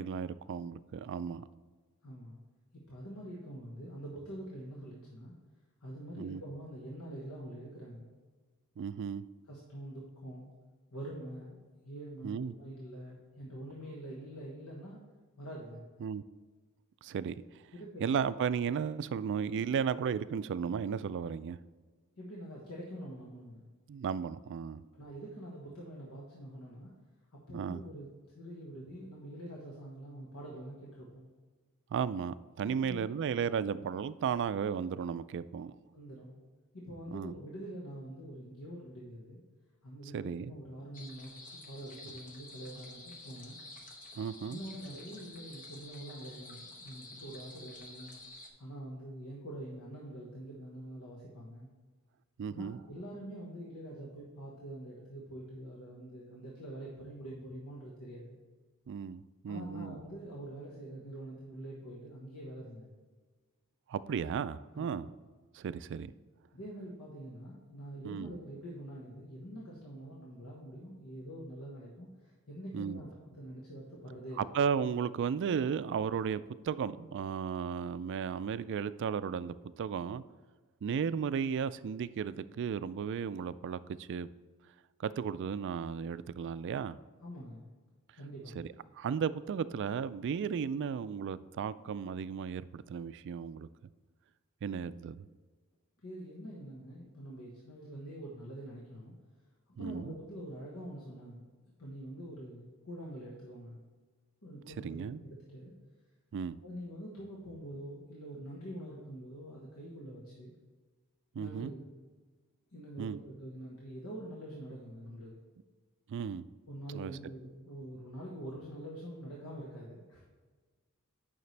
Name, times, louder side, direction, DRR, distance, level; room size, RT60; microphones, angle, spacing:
voice 1, 0.0-1.5 6.2-6.4 8.8-9.2 12.2-12.5 16.0-16.2 17.0-17.4 18.0-21.6 23.9-24.8 27.5-27.8 31.9-35.8 37.1-37.3 40.1-40.5 44.2-44.6 52.4-52.8 58.9-60.0 63.9-65.1 65.5-66.1 68.0-68.3 72.7-73.0 74.4-80.2 80.8-84.3 85.0-87.0 88.6-88.7 89.0-93.7 94.6-95.3 99.8-100.1 104.7-105.2 106.3-106.6 111.3-111.7 113.0-113.2 116.1-116.4 116.9-117.1, right 7 dB, 55° right, 15 dB, 0.3 m, -34 dB
voice 2, 2.0-2.4 2.9-5.3 5.8-8.1 9.5-10.5 10.9-11.6 11.8-15.0 15.4-15.8 17.7-18.2 22.2-23.6 24.9-26.9 27.3-28.1 28.3-31.2 35.9-36.3 36.7-39.4 39.8-43.6 44.5-48.1 48.6-51.7 52.5-58.4 59.5-63.0 64.7-65.0 66.5-74.5 87.2-87.7 88.1-88.6 96.0-99.1 99.7-101.4 101.8-103.8 104.4-105.7 106.6-110.5 111.4-111.8 112.7-115.4 116.7-120.4, right 1 dB, 90° left, -3 dB, 1.3 m, -45 dB
sound 1, 40.9-48.5, left 2 dB, 40° left, 1.1 m, -50 dB
9.3 x 5.8 x 3.3 m, 1.4 s
head